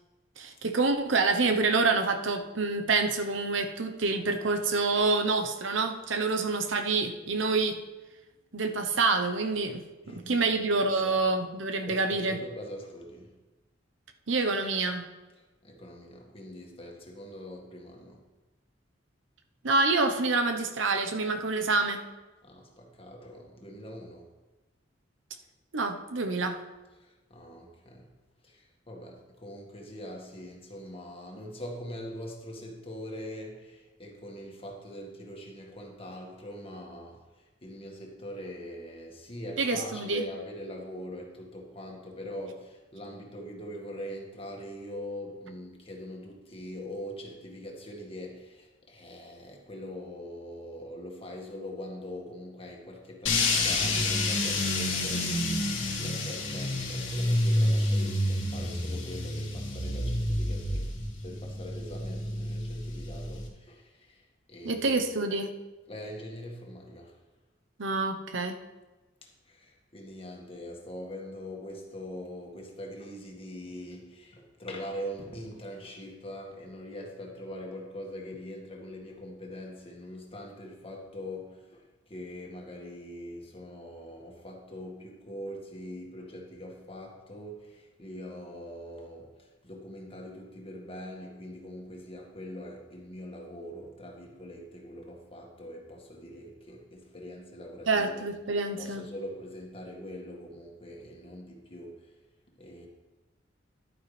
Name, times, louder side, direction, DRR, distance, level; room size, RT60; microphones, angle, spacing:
voice 1, 0.4-7.8 8.5-12.4 14.3-15.0 19.6-22.0 25.7-26.6 39.6-40.2 64.6-65.5 67.8-68.6 97.9-99.1, right 3 dB, 85° right, 6 dB, 0.9 m, -27 dB
voice 2, 10.0-11.3 11.9-13.3 15.6-18.2 22.4-24.3 27.0-28.1 28.4-37.2 37.6-55.7 56.0-60.9 61.2-64.2 64.5-64.9 65.9-67.1 69.5-81.8 82.1-89.3 89.6-98.2 98.8-102.0 102.6-102.9, equal, 30° left, 0 dB, 1.7 m, -42 dB
sound 1, 53.3-63.5, left 1 dB, 85° left, 1.9 m, -29 dB
11.0 x 9.4 x 3.3 m, 1.1 s
head